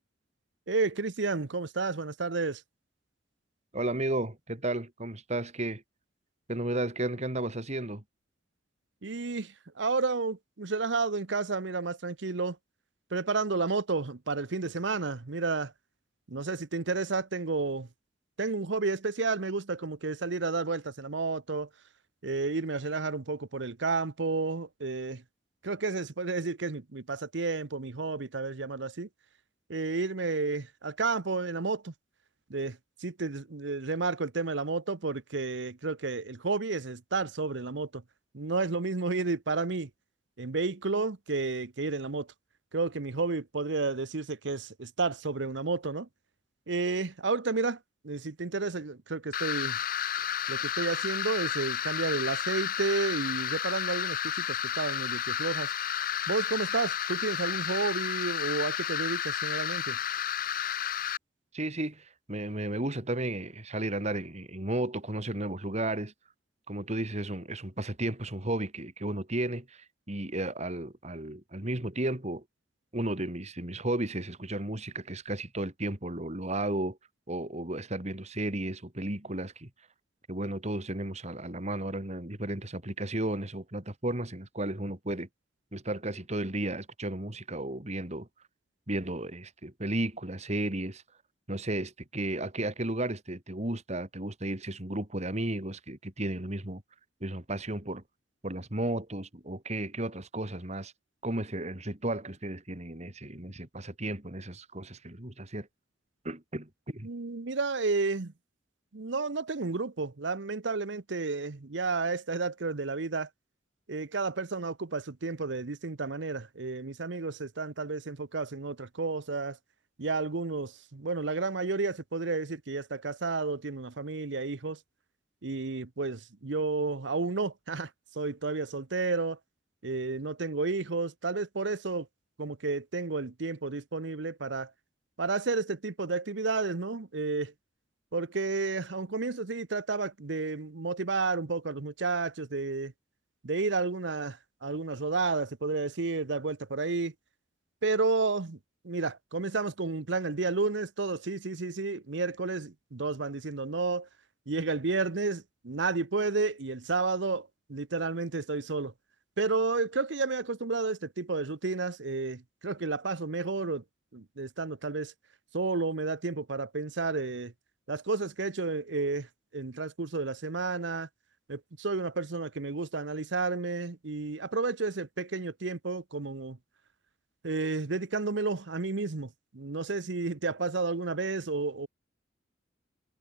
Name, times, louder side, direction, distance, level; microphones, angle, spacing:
voice 1, 0.7-2.6 9.0-12.6 13.1-15.7 16.3-17.9 18.4-21.7 22.2-25.2 25.6-29.1 29.7-31.9 32.5-38.0 38.3-39.9 40.4-42.3 42.7-46.1 46.7-47.8 48.0-49.8 50.5-55.7 56.3-60.0 107.0-108.3 108.9-113.3 113.9-119.6 120.0-124.8 125.4-129.4 129.8-132.1 132.4-134.7 135.2-137.5 138.1-142.9 143.4-147.1 147.8-148.6 148.8-154.1 154.5-158.9 159.4-163.8 164.1-165.1 165.5-167.5 167.9-169.3 169.5-171.1 171.5-176.6 177.4-181.9, right 3 dB, 70° right, 0.9 m, -31 dB
voice 2, 3.7-5.8 6.5-8.0 61.5-66.1 66.7-72.4 72.9-77.0 77.3-79.7 80.3-85.3 85.7-88.3 88.9-91.0 91.5-96.8 97.2-98.0 98.4-100.9 101.2-105.7 106.2-107.1, right 1 dB, 35° right, 3.0 m, -33 dB
sound 1, 49.3-61.2, left 9 dB, 50° left, 0.7 m, -32 dB
head